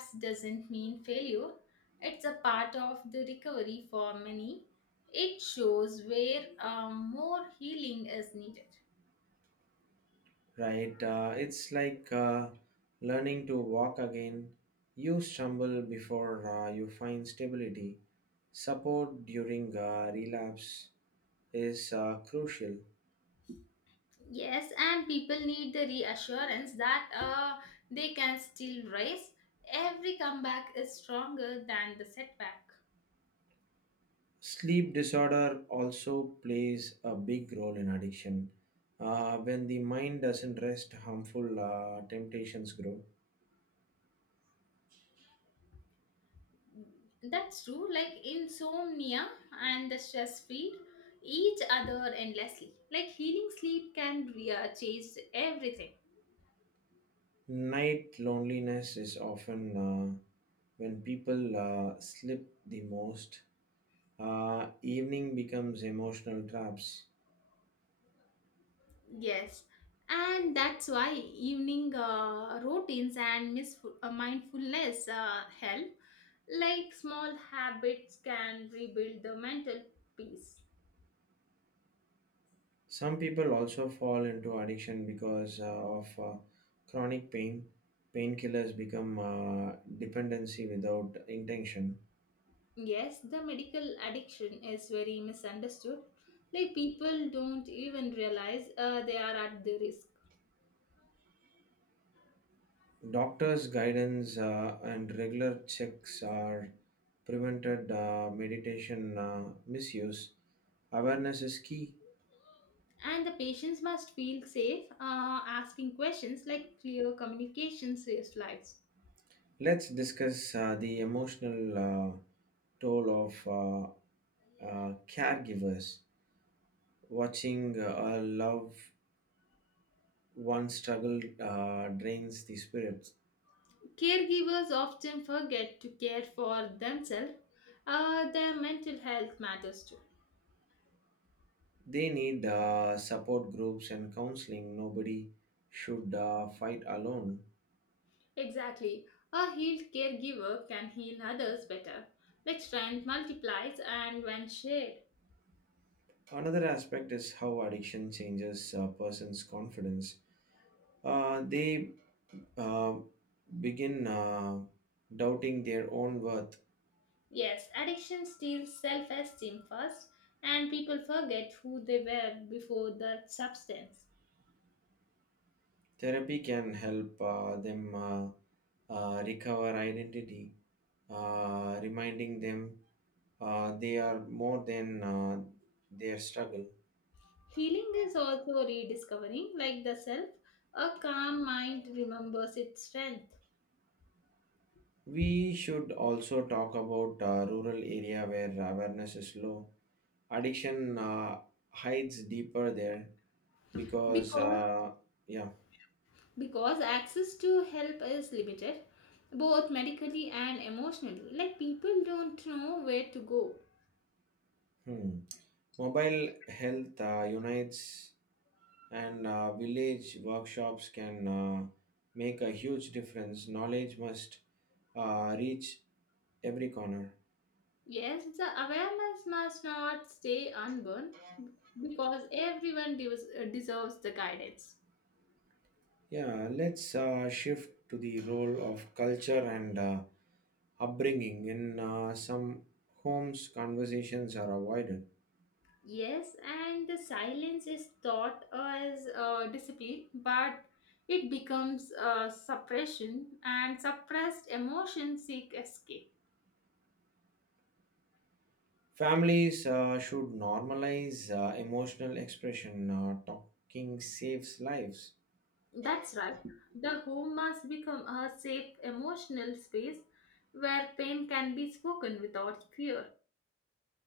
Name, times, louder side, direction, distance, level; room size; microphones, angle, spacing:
voice 1, 0.0-1.6 2.0-4.6 5.1-8.6 24.2-29.3 29.6-32.6 46.7-46.9 47.2-55.9 69.1-69.6 70.1-79.8 80.2-80.4 92.8-96.0 96.5-100.0 112.5-112.6 113.0-118.6 124.6-124.7 134.0-137.4 137.7-140.0 148.4-149.0 149.3-152.1 152.5-155.0 167.3-170.1 170.4-173.9 187.5-190.3 190.7-193.2 203.7-204.6 206.4-208.8 209.3-213.6 227.9-234.5 245.8-250.6 251.1-256.0 265.7-266.4 266.7-270.0 270.5-273.1, left 6 dB, 75° left, 0.3 m, -36 dB
voice 2, 10.6-12.5 13.0-14.5 15.0-18.0 18.5-20.9 21.5-22.8 34.4-38.4 39.0-43.0 57.5-60.2 60.8-63.4 64.2-67.0 82.9-86.4 86.9-87.7 88.1-92.0 103.0-106.8 107.3-110.3 110.9-111.9 119.6-122.2 122.8-123.9 124.6-126.0 127.1-128.9 130.4-133.0 141.9-145.2 145.7-147.4 156.3-160.1 161.0-161.9 162.3-163.0 163.5-164.6 165.1-166.5 176.0-178.3 178.9-180.5 181.1-182.7 183.4-185.5 185.9-186.6 188.0-188.1 195.1-199.7 200.3-201.4 201.7-203.1 203.7-204.9 205.3-205.5 214.9-215.2 215.8-218.1 218.8-221.7 222.1-224.3 224.9-225.8 226.4-227.1 231.1-231.4 236.1-240.0 240.8-242.6 243.0-245.0 259.0-263.4 263.7-265.1 265.8-266.1, right 3 dB, 50° right, 0.4 m, -35 dB
2.1 x 2.1 x 3.8 m
head